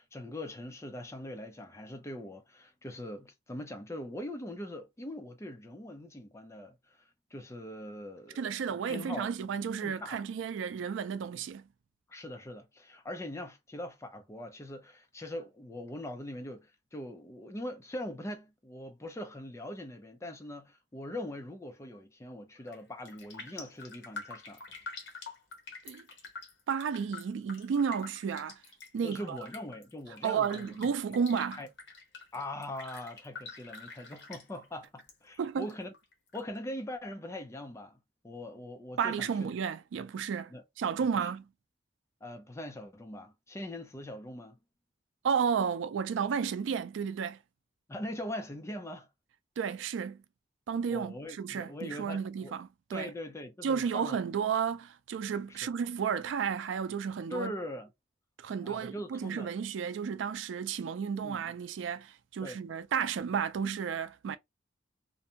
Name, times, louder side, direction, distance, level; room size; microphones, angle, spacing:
voice 1, 0.0-9.3 9.8-10.2 12.1-24.6 27.3-27.5 29.0-30.8 31.6-31.7 32.3-35.9 36.3-39.5 40.5-40.6 41.0-41.3 42.2-44.6 47.9-49.1 50.9-52.5 52.9-54.2 55.5-55.7 57.3-57.9 58.6-59.5 61.2-61.6 62.4-62.7, left 1 dB, 15° left, 0.4 m, -42 dB
voice 2, 8.4-11.6 25.8-26.1 26.7-28.6 28.9-29.4 30.2-31.6 35.4-35.7 39.0-40.5 40.8-41.5 45.2-47.4 49.6-50.2 50.7-53.1 53.6-57.5 58.4-64.4, right 7 dB, 85° right, 0.3 m, -32 dB
Raindrop, 22.6-22.8 23.0-35.1 35.4-36.4 36.8-36.9, left 4 dB, 75° left, 0.9 m, -47 dB
2.6 x 2.1 x 2.8 m
head